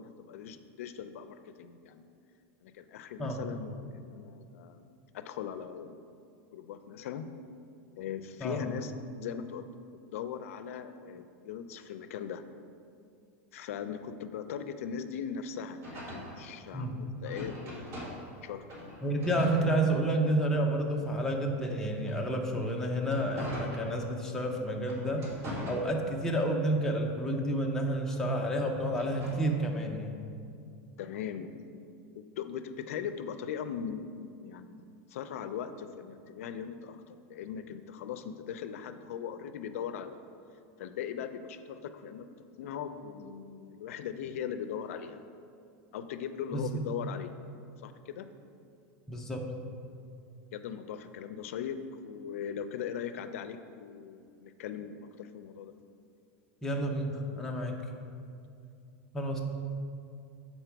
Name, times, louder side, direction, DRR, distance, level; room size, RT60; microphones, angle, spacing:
voice 1, 0.0-2.1 2.6-4.9 5.1-6.0 6.5-7.3 8.0-9.7 10.1-12.4 13.5-18.6 31.0-31.6 32.1-34.8 35.1-40.2 40.8-42.3 42.6-45.2 45.9-47.3 47.8-48.3 50.5-51.8 52.0-55.7, left 8 dB, 85° left, 10 dB, 0.4 m, -39 dB
sound 1, 15.8-18.4 18.7-20.3 20.9-24.3 24.8-26.4 26.8-29.5, equal, 45° right, 1.6 m, -43 dB
voice 2, 19.0-25.2 25.7-30.1 46.5-46.7 49.1-49.5 56.6-57.7 59.1-59.4, right 1 dB, 5° left, 0 dB, 0.5 m, -30 dB
6.8 x 4.2 x 4.5 m, 2.4 s
supercardioid pair, 165°, 7 cm